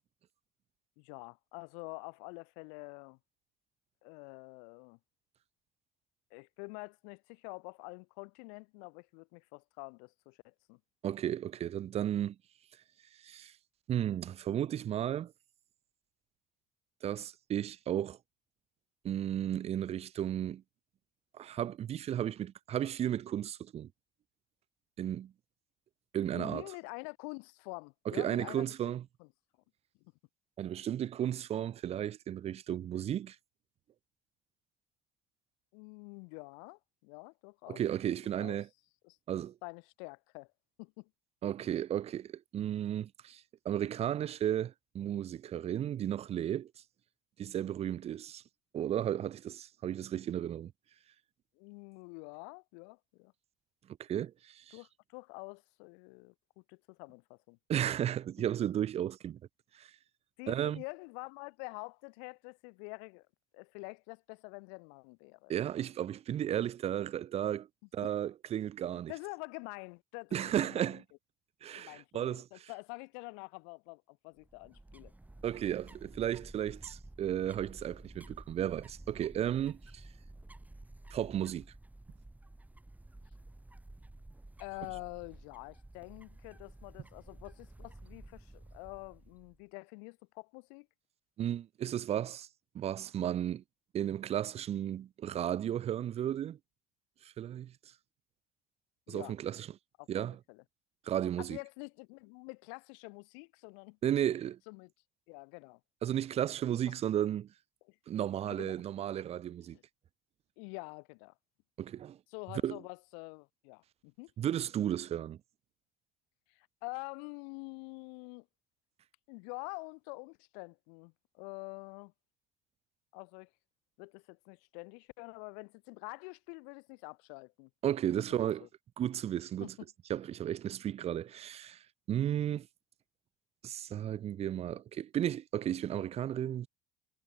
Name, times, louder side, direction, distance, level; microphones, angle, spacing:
voice 1, 1.0-3.2 4.0-5.0 6.3-10.8 26.3-28.6 29.2-29.3 35.7-37.8 38.4-38.6 39.0-39.2 39.6-40.5 40.8-41.1 51.6-53.3 54.7-57.6 60.4-63.3 63.5-65.5 68.0-68.1 69.1-71.0 71.8-75.1 84.6-90.9 99.1-99.3 100.0-100.6 101.4-104.0 104.7-104.9 105.3-105.8 107.9-108.0 108.5-108.8 109.7-109.8 110.6-111.3 112.3-114.3 116.5-118.5 119.3-122.1 123.1-123.5 124.0-127.7 128.3-128.7 129.6-129.7, left 40 dB or more, 80° left, 1.2 m, -47 dB
voice 2, 11.0-12.4 13.2-13.5 13.9-15.3 17.0-18.2 19.0-20.6 21.4-23.9 25.0-25.3 26.1-26.7 28.1-29.0 30.6-33.4 37.7-38.7 39.3-39.5 41.4-46.7 47.4-48.4 48.7-50.7 54.1-54.8 57.7-59.4 59.8-59.9 60.5-60.8 65.5-67.7 67.9-69.1 70.3-71.0 71.6-72.7 75.4-80.0 81.1-81.7 91.4-92.5 92.7-93.6 93.9-96.6 97.4-97.7 99.1-99.7 100.1-100.4 101.1-101.6 104.0-104.6 106.0-107.5 108.1-109.8 111.8-112.2 112.6-112.8 114.4-115.4 127.8-128.7 129.0-129.7 130.1-131.8 132.1-132.7 133.6-136.7, right 10 dB, 40° right, 0.5 m, -34 dB
sound 1, 74.4-89.6, right 2 dB, 10° right, 2.7 m, -53 dB
supercardioid pair, 80°, 16 cm